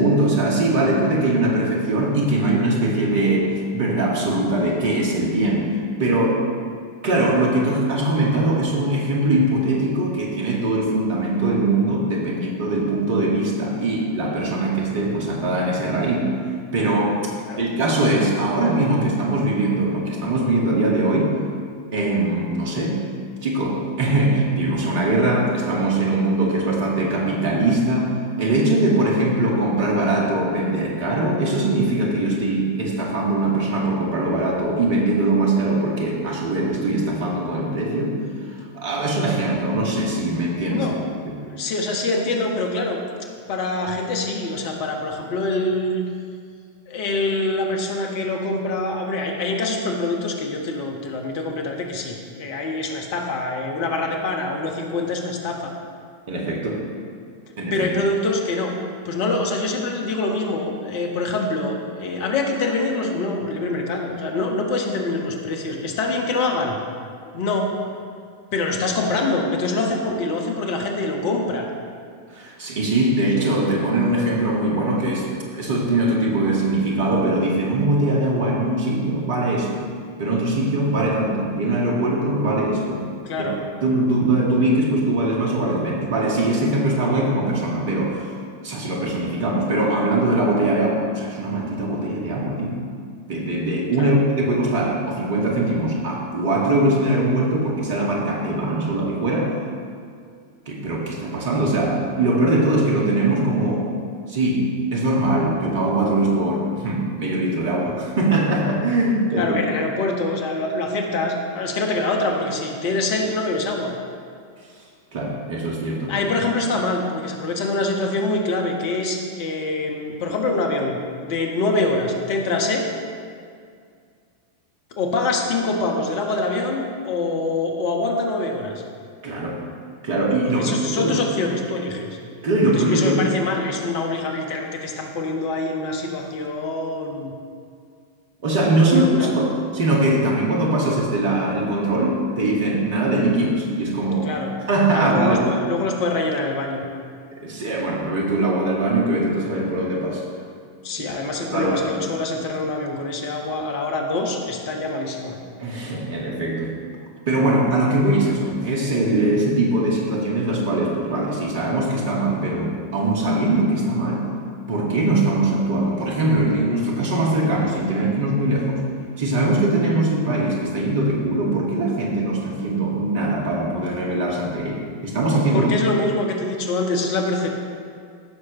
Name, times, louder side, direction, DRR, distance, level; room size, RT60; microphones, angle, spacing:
voice 1, 0.0-6.4 7.0-16.3 16.7-17.3 17.6-21.3 21.9-23.0 23.4-28.1 28.4-38.2 38.5-40.9 41.2-41.4 56.3-56.8 57.6-57.9 72.3-79.8 80.2-83.0 83.4-83.5 83.8-88.3 88.6-92.7 93.3-99.5 100.7-103.9 104.3-109.5 115.1-116.1 129.2-129.6 130.0-131.2 132.4-133.4 138.4-144.3 144.7-145.4 147.4-150.2 151.0-151.1 151.4-152.1 155.6-156.7 157.3-164.3 164.7-168.8 169.2-175.7, right 2 dB, 50° right, -1 dB, 2.0 m, -21 dB
voice 2, 40.7-41.1 41.4-43.0 43.5-46.0 46.9-55.7 57.7-58.7 59.0-66.8 67.3-67.7 68.5-71.7 83.2-83.6 94.0-94.2 109.4-113.9 116.1-121.0 121.2-122.9 125.0-128.8 130.5-132.2 132.7-137.3 138.8-139.3 144.2-144.5 144.9-146.8 150.8-155.4 175.5-177.5, left 2 dB, 45° left, 2 dB, 1.4 m, -25 dB
16.0 x 6.4 x 3.2 m, 2.2 s
figure-of-eight pair, 90°, 0 cm